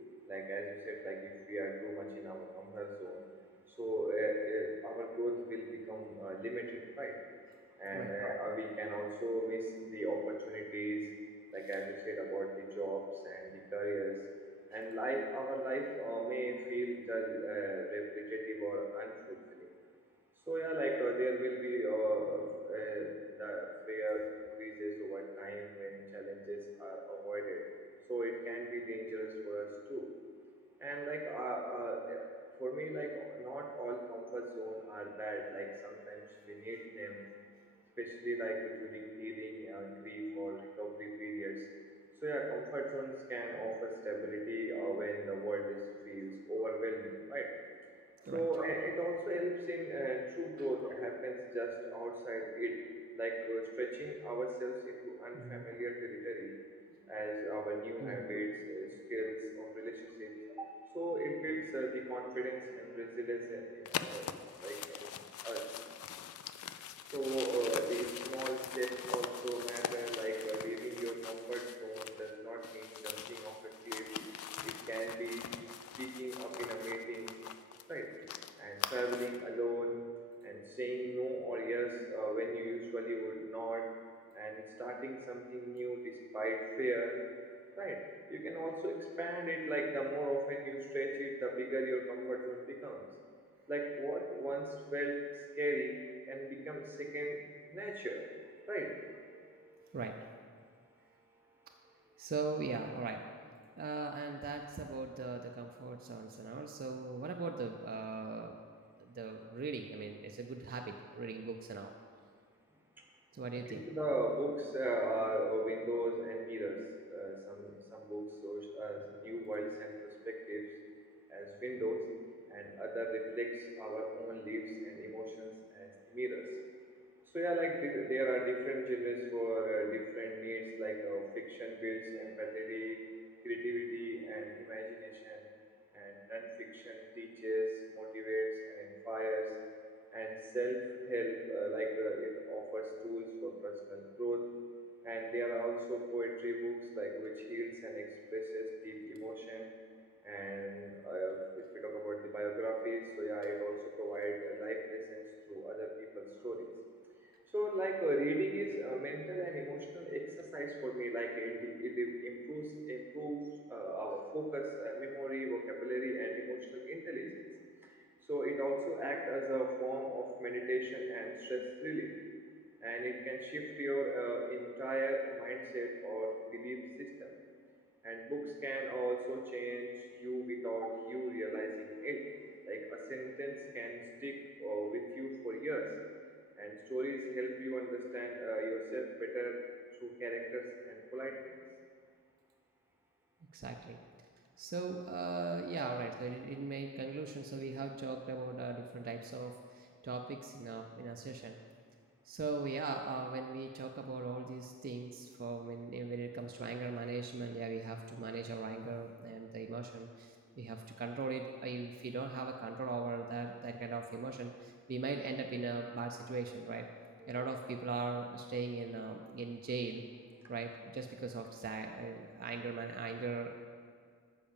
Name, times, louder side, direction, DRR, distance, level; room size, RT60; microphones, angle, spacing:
voice 1, 0.3-3.2 3.8-7.1 7.8-11.0 11.5-14.2 14.7-19.7 20.5-27.6 28.1-30.1 30.8-32.3 32.6-36.2 36.5-37.2 38.0-41.6 42.2-47.5 48.3-52.8 53.1-56.5 57.1-60.3 60.6-64.3 64.6-65.1 65.4-65.6 67.1-73.6 73.9-74.1 74.6-75.4 76.0-77.3 77.9-78.1 78.6-80.0 80.4-83.9 84.3-87.2 87.7-88.0 88.3-93.0 93.7-95.2 95.6-96.0 96.3-97.4 97.7-98.2 98.7-99.1 113.7-116.8 117.1-119.9 120.2-120.6 121.3-122.0 122.5-126.4 127.3-133.0 133.4-135.4 135.9-136.5 136.7-139.5 140.1-140.8 141.1-144.5 145.0-148.1 148.3-149.7 150.2-155.2 155.5-155.9 156.2-156.6 157.5-160.2 160.5-163.4 163.7-167.3 168.3-172.1 172.8-177.3 178.0-179.9 180.2-182.3 182.7-185.9 186.6-189.6 190.0-191.4 195.7-195.9 217.2-217.4, right 1 dB, 10° right, 1 dB, 0.8 m, -38 dB
voice 2, 55.3-55.7 57.0-57.1 58.0-58.2 59.8-59.9 66.4-66.5 99.9-100.2 102.2-103.2 103.8-108.6 109.0-111.9 113.3-113.9 193.5-194.0 194.6-201.6 202.2-216.9 217.3-220.0 220.5-223.6, right 4 dB, 40° right, 4 dB, 0.3 m, -40 dB
sound 1, 63.9-72.3 72.6-79.4, left 9 dB, 90° left, 0.4 m, -43 dB
7.1 x 4.9 x 7.1 m, 2.1 s
head